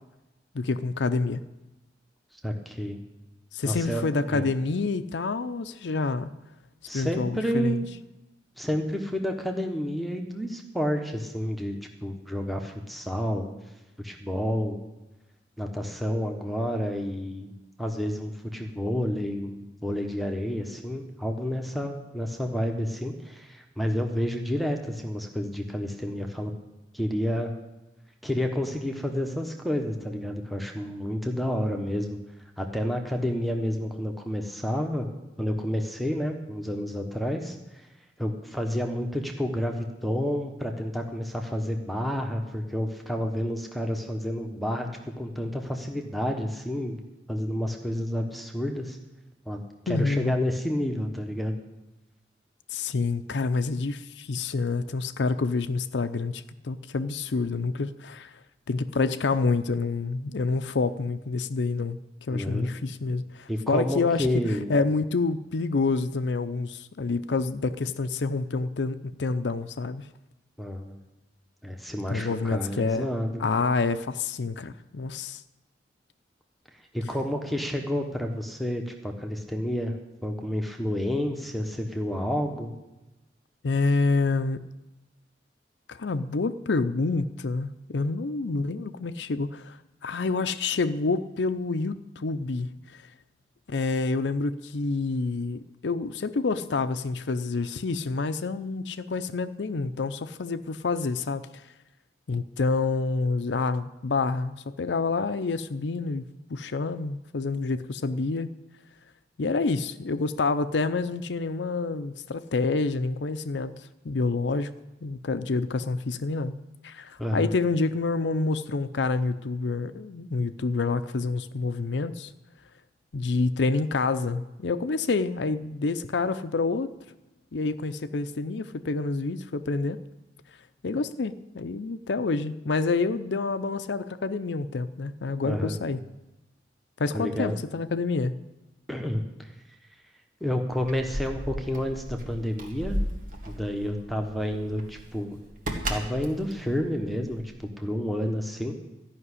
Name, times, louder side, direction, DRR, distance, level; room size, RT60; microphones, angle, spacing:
voice 1, 0.5-1.4 3.5-6.3 6.9-7.8 49.9-50.3 52.7-58.3 58.7-62.0 62.3-70.1 72.1-73.1 73.4-75.4 83.6-84.6 85.9-93.0 93.7-101.6 102.3-108.6 109.4-114.7 115.0-116.5 116.8-122.3 123.1-126.9 127.5-130.0 130.8-136.0 137.0-138.3, left 3 dB, 75° left, 11 dB, 0.5 m, -28 dB
voice 2, 2.4-3.0 3.6-4.4 6.9-7.8 8.6-13.6 14.0-14.8 15.6-17.5 17.8-26.5 26.9-27.5 28.2-32.2 32.6-35.1 35.4-37.9 38.2-44.9 45.2-49.0 49.5-51.5 62.3-62.7 63.5-64.7 70.6-71.0 71.6-73.5 76.9-80.0 80.2-82.7 117.2-117.5 135.4-135.8 137.1-137.6 138.9-139.5 140.4-143.0 143.5-145.4 145.9-147.4 147.8-148.7, equal, ahead, 3 dB, 1.0 m, -30 dB
Keys jangling, 140.7-147.6, equal, 45° right, 1.6 m, -35 dB
13.5 x 5.9 x 9.7 m, 1.0 s
head